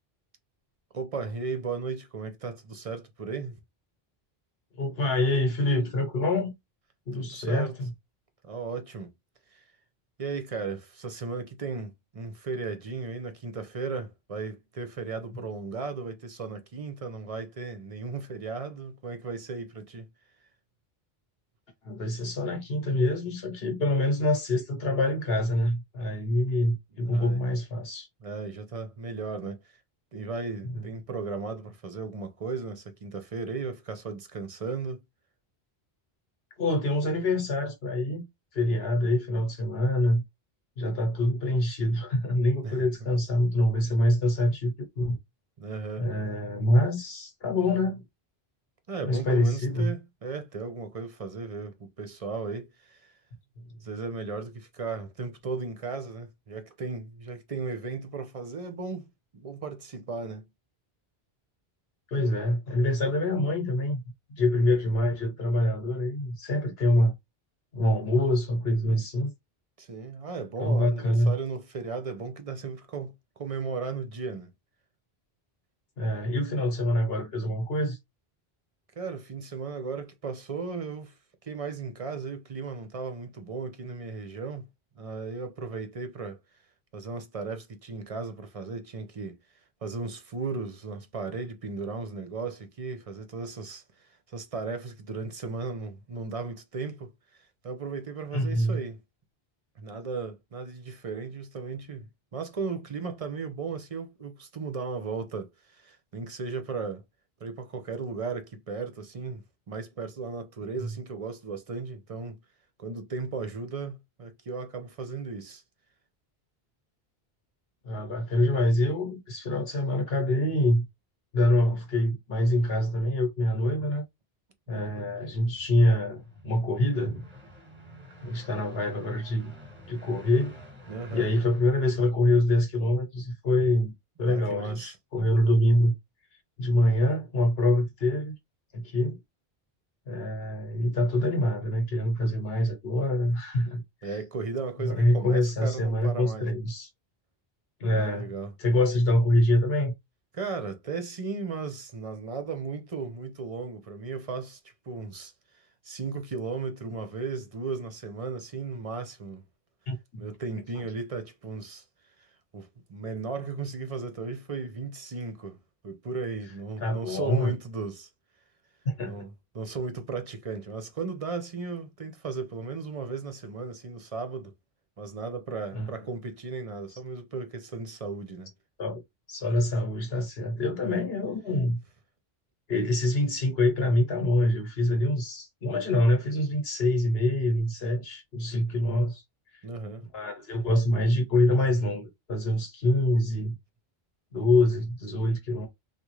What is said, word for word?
Opa, e aí, boa noite, como é que tá? Tudo certo por aí? Opa, e aí, Felipe, tranquilão? Tudo Tudo certo, certo? tá ótimo. E aí, cara, essa semana aqui tem um feriadinho aí na quinta-feira. Vai ter feriado prolongado? Vai ter só na quinta? Não vai ter nenhum feriado? Como é que vai ser aí pra ti? Vai ser só na quinta mesmo, só que pelo menos na sexta eu trabalho em casa, né? Aí fica um pouco Ah, mais fácil. é, já tá melhor, né? E vai, tem programado para fazer alguma coisa nessa quinta-feira aí? Vai ficar só descansando? Pô, tem uns aniversários para ir, feriado aí, final de semana, já tá tudo preenchido. Nem vou poder descansar muito, não, vai ser mais cansativo que tudo. Aham. É, mas tá bom, né? É, é Mais bom pelo menos parecido. ter, é, ter alguma coisa pra fazer, ver o pessoal aí. Às vezes é melhor do que ficar o tempo todo em casa, né? Já que tem, já que tem um evento para fazer, é bom, bom participar, né? Pois é, aniversário da minha mãe também, dia primeiro de maio, dia do trabalhador, aí sempre tem uma, um almoço, uma coisa assim, Sim. Ah, é bom, então ó, bacana. aniversário no feriado é bom que dá sempre para comemorar no dia, né? É, e o final de semana agora fez alguma coisa? Cara, o fim de semana agora que passou, eu fiquei mais em casa, e o clima não estava muito bom aqui na minha região. Aí eu aproveitei para fazer umas tarefas que tinha em casa para fazer, tinha que fazer uns furos nas paredes, pendurar uns negócios aqui, fazer todas essas, essas tarefas que durante a semana não, não dá muito tempo. Então eu aproveitei para fazer isso Uhum. aí. Nada, nada de diferente, justamente. Mas quando o clima tá meio bom assim, eu, eu costumo dar uma volta, nem que seja para para ir para qualquer lugar aqui perto, assim, mais perto da natureza, assim, que eu gosto bastante. Então, quando o tempo ajuda, aqui eu acabo fazendo isso. Ah, bacana demais. Eu, esse final de semana, acabei dando, uma- fiquei mais em casa também, eu com minha noiva, né? Uhum. A gente tinha uma corrida, a gente está na vibe agora de, de correr, e Aham. aí foi a primeira vez que ela correu os dez quilômetros e foi, foi Ah, que legal. A massa. gente correu no domingo de manhã, uma prova que teve aqui, e tá tudo animado, né? Querendo fazer mais agora, É, corrida é uma coisa que agora começa, o recomeçar a cara não semana para com os mais. treinos. Ah, É, legal. você gosta de dar uma corridinha também? Cara, até sim, mas na- nada muito muito longo. Para mim, eu faço tipo uns cinco quilômetros uma vez, duas na semana, assim, no máximo. Meu tempinho ali tá tipo uns. O menor que eu consegui fazer até hoje foi vinte e cinco. Foi por aí. Não, Tá não sou bom, muito dos. Não, não sou muito praticante, mas quando dá, assim, eu tento fazer pelo menos uma vez na semana, assim, no sábado. Mas nada para para mano. competir nem nada, só mesmo pela questão de saúde, né? Só, só na saúde tá certo. Eu também, eu não. Esses vinte e cinco aí, para mim, tá longe. Eu fiz ali uns. Longe não, né? Eu fiz uns vinte e seis e meio, vinte e sete, uns cinco quilômetros. Aham. Mas eu gosto mais de corrida mais longa. Fazer uns quinze, doze, dezoito quilômetros.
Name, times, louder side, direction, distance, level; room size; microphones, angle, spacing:
voice 1, 0.9-3.6 7.2-7.7 8.4-9.1 9.5-9.6 10.2-20.1 27.0-27.4 28.2-29.6 30.1-35.0 42.6-42.8 45.6-46.1 48.9-53.1 53.8-60.5 69.8-73.1 73.4-74.5 79.0-81.1 81.4-84.7 85.0-86.4 86.9-89.4 89.8-97.1 97.6-99.0 99.8-107.0 107.4-112.4 112.8-115.6 124.7-125.1 130.9-131.3 134.2-134.9 144.0-146.6 147.9-148.5 150.3-154.6 154.9-155.3 155.6-159.4 160.2-161.8 162.2-162.3 162.5-165.6 165.8-168.1 169.0-174.5 175.0-178.5 180.8-181.0 189.6-190.1, right 4 dB, 45° right, 0.6 m, -36 dB
voice 2, 4.8-6.5 7.1-7.9 21.8-28.1 30.7-30.9 36.6-38.3 38.5-40.2 40.8-45.2 46.0-48.0 49.0-49.9 53.6-53.7 62.1-64.0 64.3-67.1 67.7-69.3 70.6-71.4 76.0-78.0 98.3-98.8 117.8-120.8 121.3-124.0 124.7-127.2 128.2-129.5 129.9-130.6 131.1-133.9 134.2-135.9 136.6-138.3 138.7-139.2 140.0-144.2 144.8-146.9 147.8-148.3 148.6-149.9 159.9-160.2 166.8-167.5 168.8-169.2 175.7-176.1 176.9-177.0 178.8-179.0 179.3-181.8 182.7-189.2 190.1-193.6 194.3-195.7, left 1 dB, 75° left, 1.3 m, -25 dB
sound 1, 125.2-132.5, left 1 dB, 10° right, 1.2 m, -50 dB
3.6 x 2.4 x 3.0 m
omnidirectional pair, 1.1 m